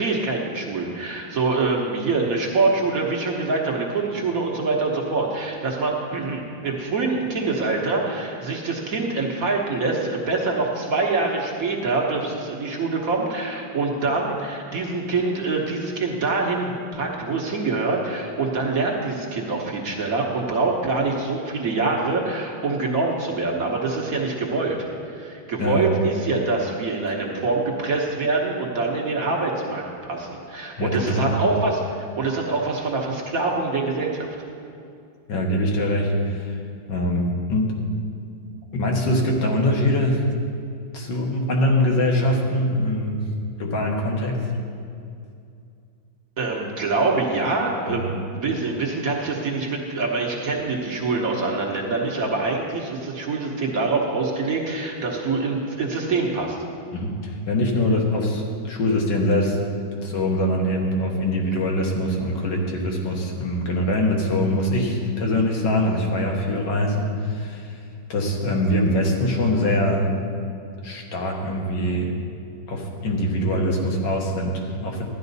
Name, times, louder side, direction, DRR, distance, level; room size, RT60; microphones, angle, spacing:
voice 1, 0.0-24.8 25.1-34.3 46.4-56.6, right 3 dB, 55° right, -1 dB, 1.4 m, -25 dB
voice 2, 30.8-31.3 35.3-36.6 36.9-37.7 38.7-40.2 40.9-43.2 43.6-44.4 47.9-48.0 56.9-59.6 60.0-67.8 68.1-70.1 70.8-72.1 72.7-75.0, left 1 dB, 70° left, 0 dB, 1.9 m, -23 dB
12.5 x 10.5 x 4.0 m, 2.4 s
omnidirectional pair, 2.1 m